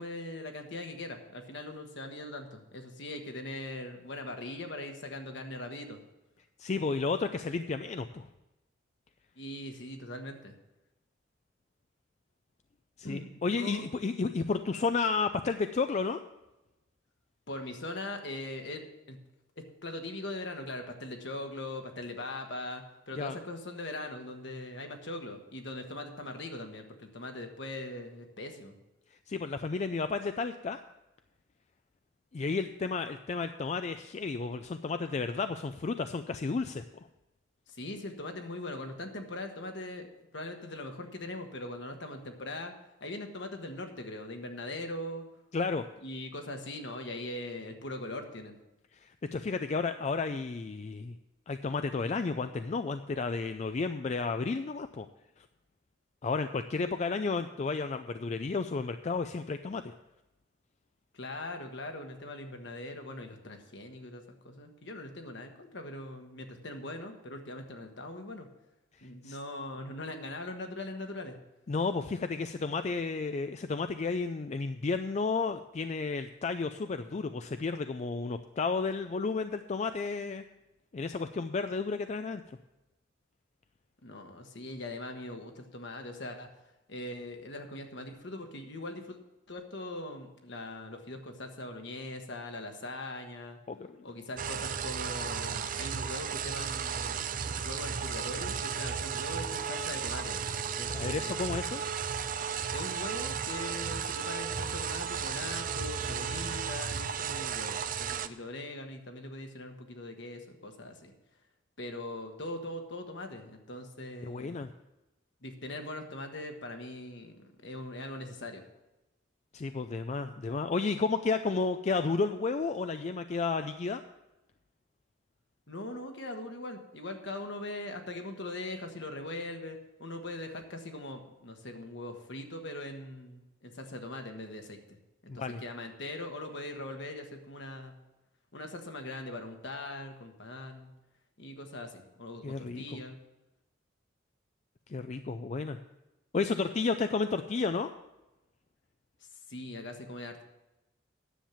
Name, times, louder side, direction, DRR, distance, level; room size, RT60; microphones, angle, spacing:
voice 1, 0.0-6.0 9.4-10.5 13.0-13.8 17.5-19.2 19.6-28.8 37.7-40.1 40.3-42.7 43.0-45.2 46.0-48.6 61.1-68.5 69.0-71.3 84.0-86.5 86.9-89.2 89.5-93.6 94.0-97.3 97.6-100.4 100.8-101.4 102.7-111.1 111.8-114.6 115.4-118.6 125.7-135.0 135.2-135.3 135.6-137.9 138.5-140.9 141.4-143.2 149.5-150.4, left 1 dB, 60° left, 5 dB, 1.4 m, -41 dB
voice 2, 6.6-8.2 13.0-16.2 23.2-23.4 29.3-30.8 32.3-36.8 45.5-45.9 49.0-51.2 51.5-55.1 55.4-55.5 56.2-59.9 69.0-69.4 71.7-80.4 80.9-82.4 93.7-94.1 100.9-101.8 114.2-114.7 119.5-124.0 135.3-135.6 142.4-143.0 144.9-145.8 146.3-147.9, left 4 dB, 35° left, 9 dB, 0.4 m, -32 dB
sound 1, 94.4-108.3, right 7 dB, 45° right, 0.5 m, -34 dB
10.0 x 7.3 x 7.2 m, 0.97 s
head